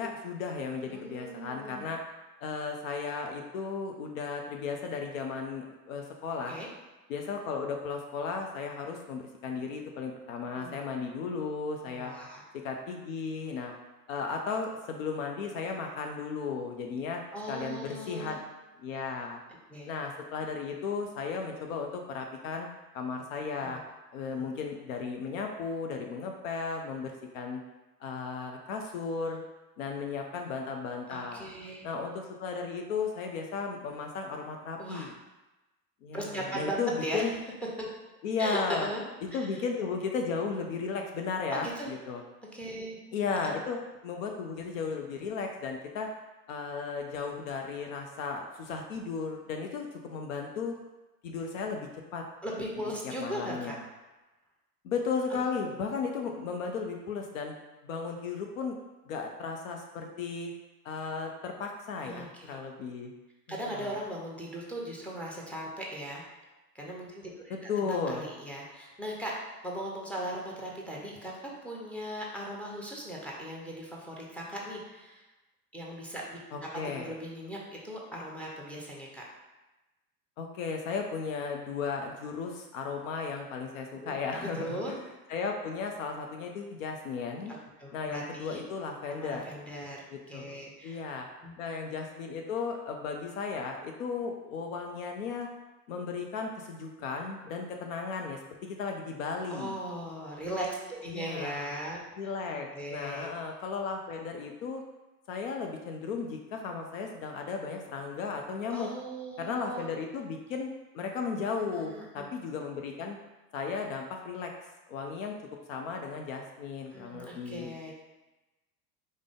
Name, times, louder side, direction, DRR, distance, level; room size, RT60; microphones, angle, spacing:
voice 1, 0.0-2.0 2.4-6.6 7.1-12.1 12.5-13.7 14.1-17.2 17.5-18.4 18.8-19.4 19.8-22.7 22.9-23.8 24.1-27.6 28.0-29.4 29.8-31.5 31.8-35.1 36.0-37.3 38.2-38.9 39.3-42.2 43.1-46.1 46.5-50.8 51.2-52.2 53.0-53.8 54.8-57.5 57.8-58.8 59.1-60.5 60.8-63.1 63.7-63.9 67.5-68.2 76.5-77.1 80.4-85.0 85.3-87.5 87.9-89.5 90.3-90.5 90.8-91.3 91.6-95.5 95.9-99.7 101.1-101.7 102.2-104.8 105.3-108.9 109.4-110.7 110.9-113.2 113.5-114.5 114.9-115.4 115.7-117.7, left 5 dB, 55° left, 3 dB, 0.6 m, -35 dB
voice 2, 0.9-1.9 6.5-6.7 10.5-10.8 11.8-12.4 17.3-18.4 19.7-19.9 23.6-23.8 24.3-24.5 31.1-31.9 34.8-35.1 36.1-37.4 37.8-37.9 38.4-39.0 39.3-39.4 41.5-41.9 42.5-43.0 43.4-43.5 52.4-53.8 55.3-55.7 62.0-62.6 63.5-66.2 66.7-71.3 71.6-75.2 75.7-79.2 84.0-84.9 87.8-88.6 89.1-91.1 91.4-91.5 99.5-102.0 102.5-103.3 108.7-109.9 111.7-112.3 116.9-117.9, right 1 dB, 5° left, -2 dB, 0.6 m, -38 dB
4.8 x 2.1 x 3.6 m, 1.1 s
figure-of-eight pair, 80°, 48 cm